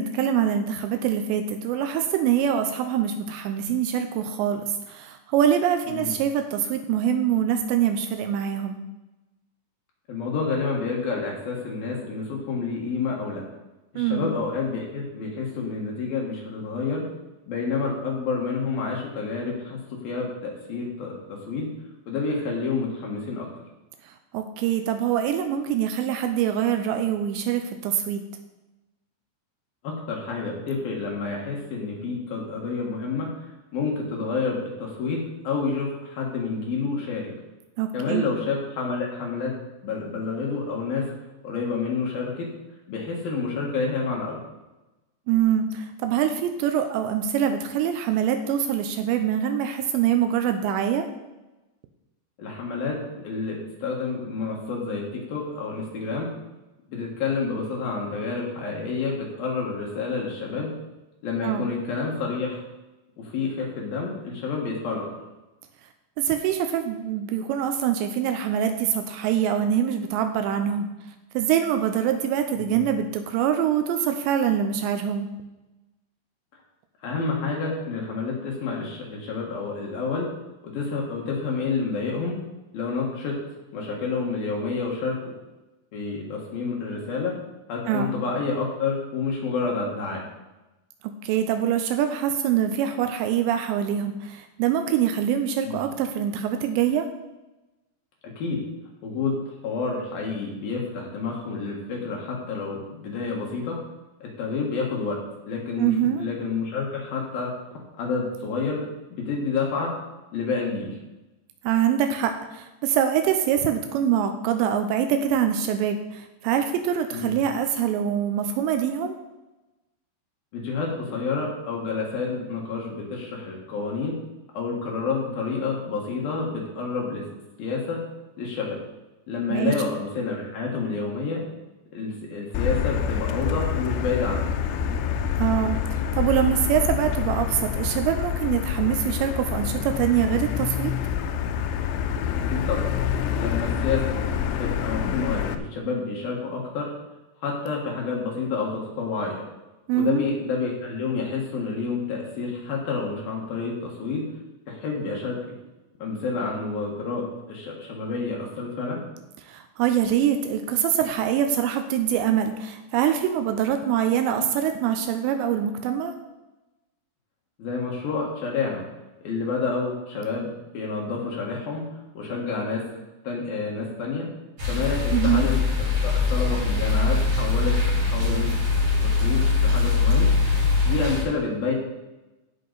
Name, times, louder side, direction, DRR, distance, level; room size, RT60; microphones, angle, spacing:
voice 1, 0.0-8.8 14.0-14.3 24.1-28.2 37.8-38.3 45.3-51.1 61.4-61.7 66.2-70.9 71.3-75.3 87.9-88.1 91.2-97.1 105.8-106.2 111.6-119.1 129.5-129.7 135.4-135.8 136.1-140.9 149.9-150.2 159.5-166.1 175.1-175.5, right 9 dB, 85° right, 6 dB, 2.9 m, -24 dB
voice 2, 10.1-13.4 13.9-17.0 17.5-21.7 22.1-23.5 29.8-37.3 37.9-39.5 39.8-41.1 41.4-42.5 42.9-44.4 52.4-53.0 53.2-56.3 56.9-60.7 61.2-62.6 63.2-65.1 72.5-72.8 77.0-80.3 80.6-82.4 82.7-83.4 83.7-85.3 85.9-87.3 87.7-90.3 95.6-95.8 98.2-98.6 99.0-103.8 104.2-105.2 105.5-107.5 108.0-109.9 110.3-111.0 117.1-117.3 120.5-124.1 124.5-127.2 127.6-128.0 128.4-128.8 129.3-131.4 131.9-134.4 142.5-142.8 143.3-144.2 144.6-146.9 147.4-149.4 149.9-154.2 154.7-155.6 156.0-159.0 167.6-168.8 169.2-171.8 172.1-172.8 173.2-174.3 174.7-175.6 176.0-177.8 178.1-178.5 178.8-180.3 180.8-181.8, left 4 dB, 65° left, -2 dB, 3.0 m, -29 dB
Motor vehicle (road), 132.5-145.6, left 8 dB, 85° left, 2.8 m, -27 dB
sound 1, 174.6-181.2, left 4 dB, 35° right, 4.6 m, -22 dB
15.5 x 5.8 x 4.0 m, 1.0 s
omnidirectional pair, 5.2 m